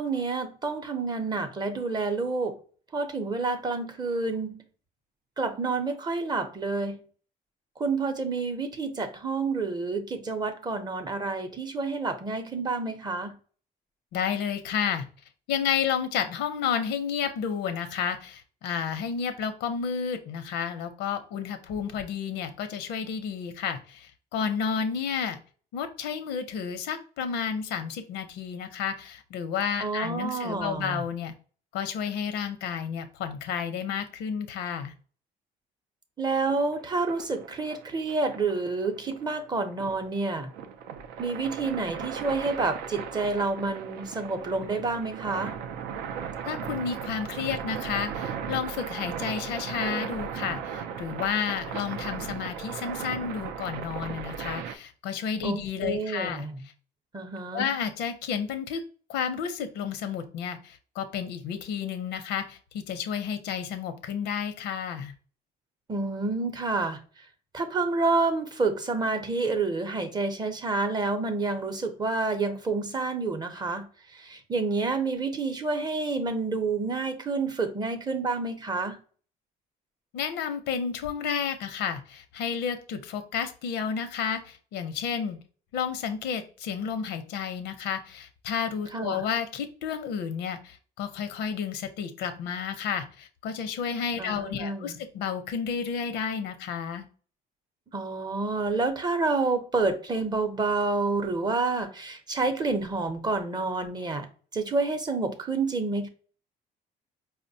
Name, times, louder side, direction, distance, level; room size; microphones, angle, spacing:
voice 1, 0.0-2.6 2.9-4.6 5.4-7.0 7.8-13.4 29.8-31.0 36.2-40.5 41.2-45.6 55.4-56.6 57.1-57.7 65.9-67.0 67.5-79.0 88.9-89.2 94.2-95.0 97.9-104.3 104.5-106.1, right 3 dB, 25° right, 0.6 m, -29 dB
voice 2, 14.1-15.0 15.5-25.4 25.7-31.3 31.7-34.9 46.5-56.4 57.5-58.8 59.1-65.1 80.1-85.4 85.7-97.0, left 7 dB, 85° left, 0.6 m, -31 dB
sound 1, 36.4-54.8, right 7 dB, 85° right, 0.4 m, -37 dB
4.7 x 2.1 x 2.6 m
cardioid pair, 110°, 17 cm